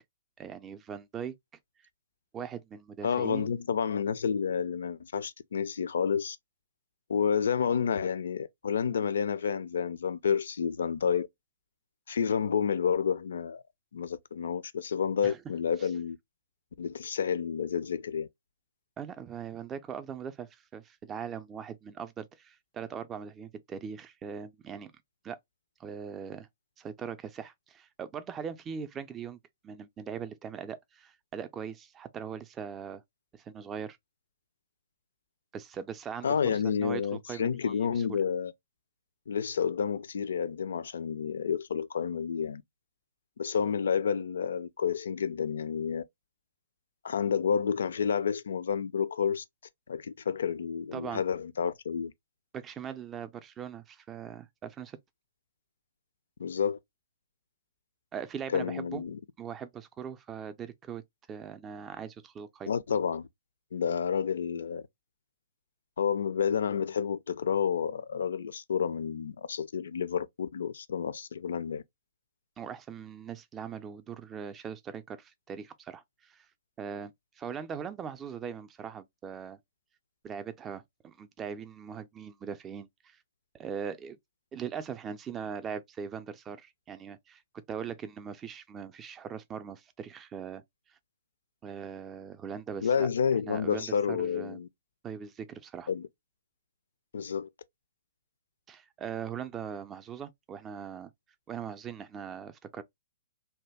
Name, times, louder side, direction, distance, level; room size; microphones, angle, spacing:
voice 1, 0.4-1.3 2.3-3.5 15.2-15.4 15.8-15.9 19.0-24.9 25.2-25.4 25.8-26.5 26.8-33.0 33.3-34.0 35.5-37.0 37.3-37.5 37.9-38.2 50.9-51.2 52.5-55.0 58.1-59.0 59.4-61.0 61.3-62.7 72.6-76.4 76.8-79.6 80.2-83.2 83.6-84.2 84.5-90.6 91.6-93.1 93.4-94.6 95.0-95.9 98.7-101.1 101.5-102.8, right 7 dB, 20° right, 0.4 m, -40 dB
voice 2, 3.0-6.4 7.1-11.3 12.1-13.6 13.9-16.2 16.8-18.3 36.2-38.5 39.3-42.6 43.4-46.0 47.0-49.4 49.9-52.1 56.4-56.8 58.5-59.2 62.7-63.3 63.7-64.8 66.0-71.8 92.8-94.7 95.9-96.1 97.1-97.5, left 7 dB, 65° left, 0.4 m, -30 dB
2.7 x 2.2 x 3.3 m
figure-of-eight pair, 120°, 0 cm